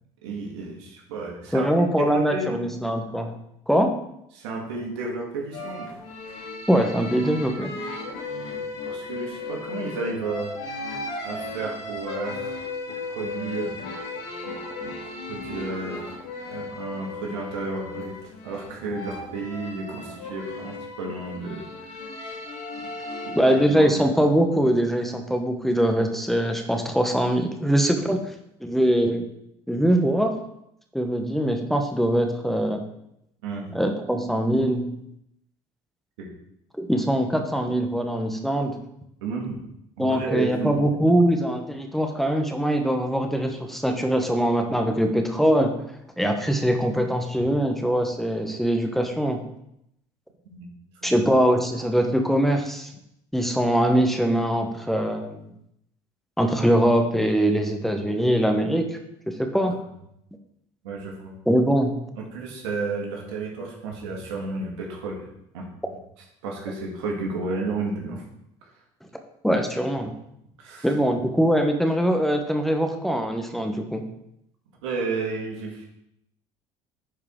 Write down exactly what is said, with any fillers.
Et, et je sais pas, c'est C'est un bon pays pour la nature, développé? l'Islande, quoi. Quoi? C'est un pays développé, l'Islande? Ouais, c'est un pays développé. Parce que je sais pas comment ils arrivent à, à faire pour, euh, pour produire, produire euh, un produit intérieur brut, alors que leur pays est constitué principalement de... Bah, déjà, ils sont pas beaucoup. Déjà, ils sont pas beaucoup. Ils doivent être, euh, je pense, trois cent mille. Je sais pas. Je vais, je vais voir ce que je dis, mais je pense qu'ils doivent être euh, Hum, euh, trois cent mille. ok. Ils sont quatre cent mille, voilà, en Islande. Hum. En Donc, il n'y a pas vrai, beaucoup. Ils ont un territoire quand même. Sûrement, ils doivent avoir des ressources naturelles, sûrement maintenant avec le pétrole. Et après, c'est les compétences humaines, tu vois, c'est c'est l'éducation. Je sais pas aussi, ça doit être le commerce. Ils sont à mi-chemin entre, euh, entre l'Europe et les États-Unis et l'Amérique. Je sais pas. ouais, je vois. Mais bon, En plus, euh, leur territoire, je pense, il a sûrement du pétrole. Ouais. Parce que c'est proche du Groenland. ouais, sûrement. Mais bon, du coup, ouais, mais t'aimerais vo- euh, t'aimerais voir quoi en Islande, du coup? Après, j'ai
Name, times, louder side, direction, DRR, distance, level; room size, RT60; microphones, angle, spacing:
voice 1, 0.2-2.6 4.3-5.9 8.3-10.8 11.2-12.4 13.1-14.1 14.5-16.0 16.5-18.2 18.4-22.0 23.2-23.9 33.4-33.7 36.2-36.3 39.2-39.6 40.0-40.8 50.5-50.7 51.0-51.1 59.7-59.8 60.8-61.3 62.2-65.3 65.5-65.7 66.4-68.2 70.6-70.9 74.8-75.8, right 3 dB, 90° right, -1 dB, 1.9 m, -32 dB
voice 2, 1.5-3.3 3.7-3.9 6.7-7.7 23.4-28.3 28.6-29.3 29.7-30.3 30.9-32.8 33.7-34.8 36.8-38.8 40.0-45.7 46.2-49.4 51.0-52.9 53.3-55.5 56.4-58.9 59.3-59.7 61.5-61.9 69.4-70.1 70.8-74.0, equal, ahead, 4 dB, 1.0 m, -22 dB
sound 1, 5.5-23.6, left 3 dB, 85° left, 2.2 m, -36 dB
10.5 x 4.6 x 3.7 m, 0.78 s
supercardioid pair, 85°, 14 cm